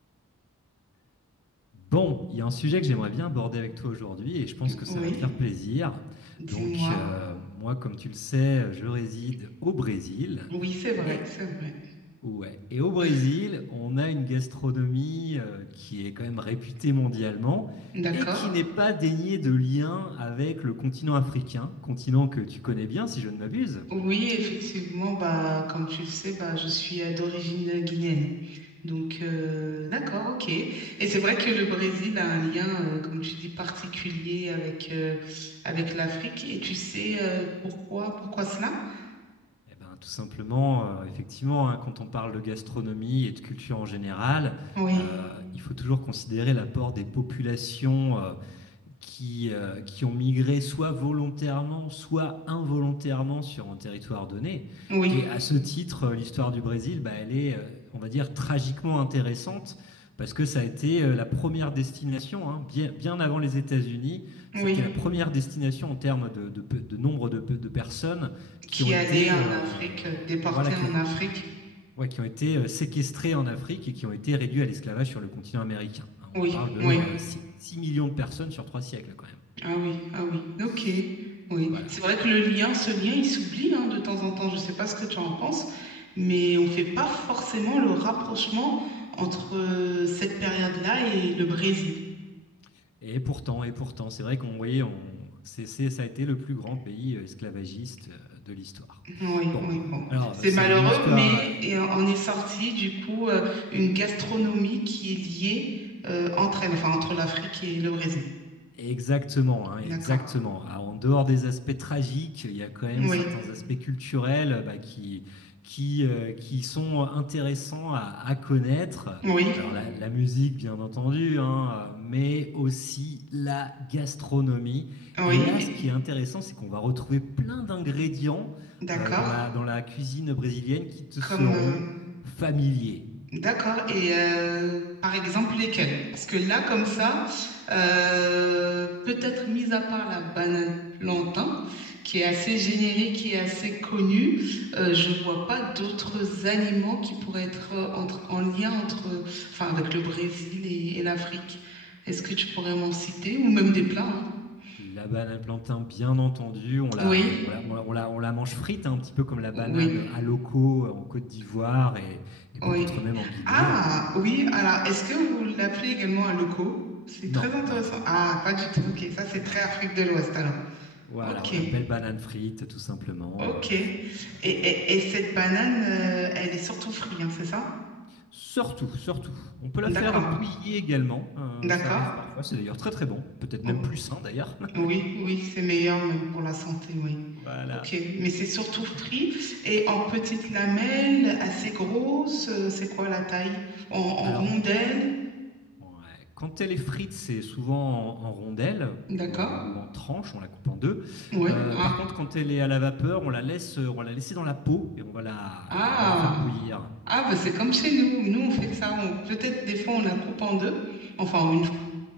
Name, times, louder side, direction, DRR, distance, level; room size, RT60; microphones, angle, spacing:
voice 1, 1.7-10.5 11.0-11.2 12.2-17.6 18.1-23.9 39.7-48.7 49.0-64.4 64.8-70.9 72.0-77.2 77.6-79.4 81.7-81.9 93.0-98.9 99.2-99.6 100.1-101.5 108.8-119.2 119.5-128.5 128.9-131.8 132.2-133.0 154.8-163.8 167.3-167.9 169.3-169.6 171.0-173.6 174.3-174.4 178.3-182.1 182.4-183.2 183.5-184.9 187.4-187.9 194.2-194.5 195.8-199.0 199.3-206.9, left 3 dB, 85° left, 7 dB, 0.7 m, -29 dB
voice 2, 4.7-5.2 6.4-7.0 10.5-11.7 13.0-13.1 17.9-18.4 23.9-37.5 37.9-39.1 44.7-45.0 54.9-55.1 64.5-64.8 68.7-71.4 76.3-77.0 79.6-92.0 99.1-100.0 100.4-108.2 109.8-110.2 112.9-113.3 119.2-119.6 125.2-125.6 128.8-129.3 131.2-131.8 133.3-140.7 141.0-154.3 154.6-154.9 157.0-157.4 159.6-159.9 162.6-162.9 163.2-166.7 167.1-170.9 171.2-171.7 173.4-177.6 179.9-180.2 181.6-182.0 183.6-183.7 184.7-187.2 187.8-195.1 199.1-199.5 201.3-201.9 205.7-206.4 207.1-211.7, right 2 dB, 45° right, 0 dB, 3.8 m, -27 dB
24.5 x 15.5 x 2.7 m, 1.2 s
head